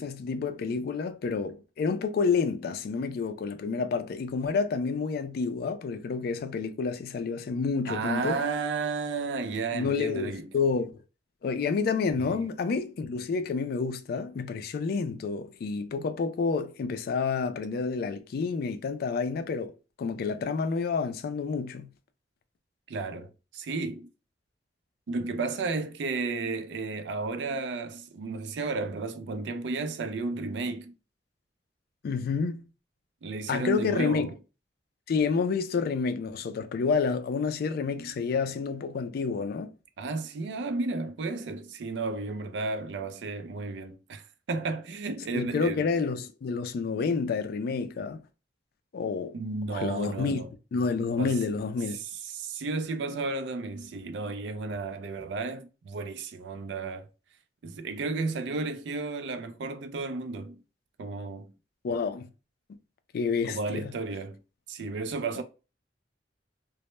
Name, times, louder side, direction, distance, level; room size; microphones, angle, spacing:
voice 1, 0.0-8.4 9.7-10.9 11.4-21.9 32.0-32.6 33.5-34.3 35.1-39.7 45.3-48.2 48.9-49.4 49.7-50.4 50.7-52.0 61.8-62.3 63.1-63.9, left 5 dB, 55° left, 0.3 m, -29 dB
voice 2, 7.9-10.5 12.2-12.4 22.9-24.1 25.1-30.9 33.2-34.3 40.0-44.2 44.5-45.9 49.3-50.5 51.2-51.4 51.9-57.1 57.6-60.6 61.0-61.5 63.5-64.4 64.7-65.4, right 3 dB, 70° right, 0.4 m, -33 dB
2.1 x 2.0 x 3.0 m
head